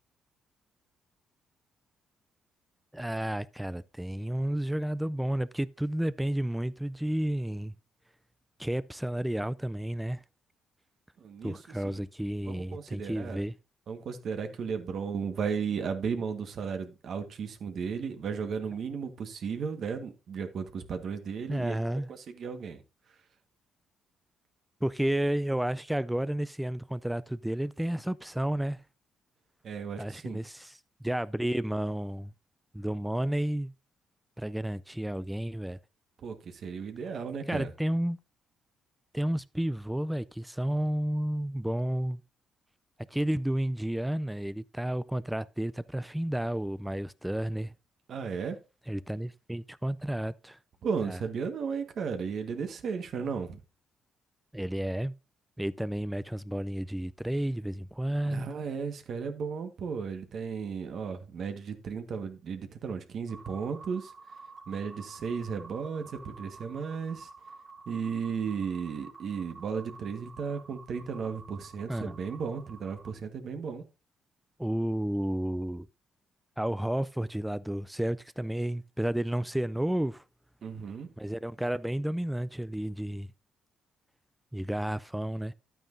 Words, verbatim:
Ah, cara, tem uns jogador bom, né? Porque tudo depende muito de cap salarial também, né? Por Nisso, causa sim. Vamos que tem que considerar, ver. vamos considerar que o LeBron vai abrir mão do salário altíssimo dele, vai jogar no mínimo possível, né? De acordo com os padrões dele, e ainda vai Aham. conseguir alguém. Porque eu acho que agora, nesse ano do contrato dele, ele tem essa opção, né? É, eu acho que Acho que sim. nesse de abrir mão do money pra garantir alguém, velho. Pô, que seria o ideal, né, Cara, cara? tem um, tem uns pivô, velho, que são bons. Aquele do Indiana, ele tá, o contrato dele tá pra findar, o Miles Turner. Ah, é? Ele tá nesse fim de contrato. Pô, não Tá. sabia não, hein, cara. E ele é decente, não é não? Ele é. Ele também mete umas bolinhas de três de vez em quando. Ah, é, esse cara é bom, pô. Ele tem, ó, média de trinta de de trinta não, de quinze pontos, média de seis rebotes, é poderia ser mais. E, e bola de três ele tá com trinta e nove por cento, isso é Ah. bem bom, trinta e nove por cento é bem bom. O Al Horford lá do Celtics também, apesar dele não ser novo, Uhum. mas ele é um cara bem dominante ali de, de garrafão, né?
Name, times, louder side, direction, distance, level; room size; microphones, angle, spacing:
voice 1, 2.9-7.7 8.6-10.2 11.4-13.6 21.5-22.1 24.8-28.8 30.0-30.8 31.0-32.3 32.7-33.7 34.4-35.8 37.5-38.2 39.1-42.2 43.1-47.7 48.9-50.6 51.0-51.2 54.5-55.1 55.6-58.5 71.9-72.2 74.6-75.9 76.6-80.2 81.2-83.3 84.5-85.5, right 1 dB, 5° right, 0.4 m, -31 dB
voice 2, 11.2-11.6 11.8-12.0 12.5-13.4 13.9-21.8 22.1-22.8 29.6-30.4 36.2-37.7 48.1-48.6 50.8-53.6 58.2-64.1 64.7-67.3 67.9-73.8 80.6-81.1, right 6 dB, 60° right, 1.4 m, -35 dB
sound 1, 63.3-73.1, right 4 dB, 45° right, 2.4 m, -50 dB
11.0 x 9.0 x 2.6 m
cardioid pair, 90°, 0 cm